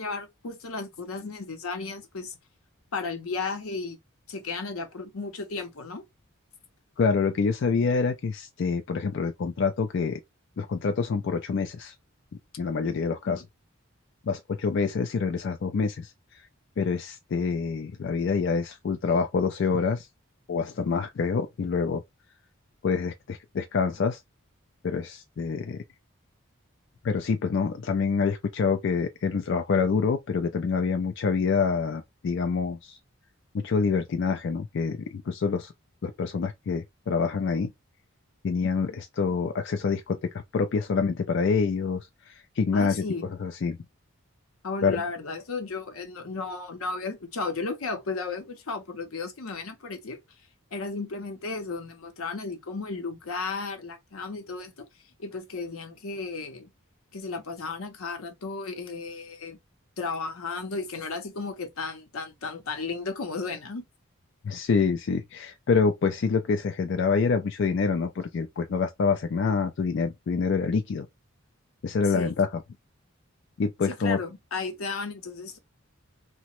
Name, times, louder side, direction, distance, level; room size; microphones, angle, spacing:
voice 1, 0.0-2.4 2.9-4.0 4.3-6.0 13.3-13.4 42.7-43.3 44.6-50.2 50.7-54.9 55.2-56.7 57.1-59.6 60.0-63.9 72.1-72.3 73.9-75.6, left 4 dB, 85° left, 0.7 m, -34 dB
voice 2, 7.0-10.2 10.6-11.9 12.6-13.4 14.3-16.4 16.8-20.1 20.5-22.0 22.8-24.2 24.8-25.8 27.0-33.0 33.5-35.7 36.0-37.7 38.4-43.0 43.4-43.8 44.8-45.0 64.4-71.1 71.8-72.5 73.6-74.2, left 5 dB, 55° left, 0.3 m, -26 dB
2.9 x 2.1 x 2.9 m
head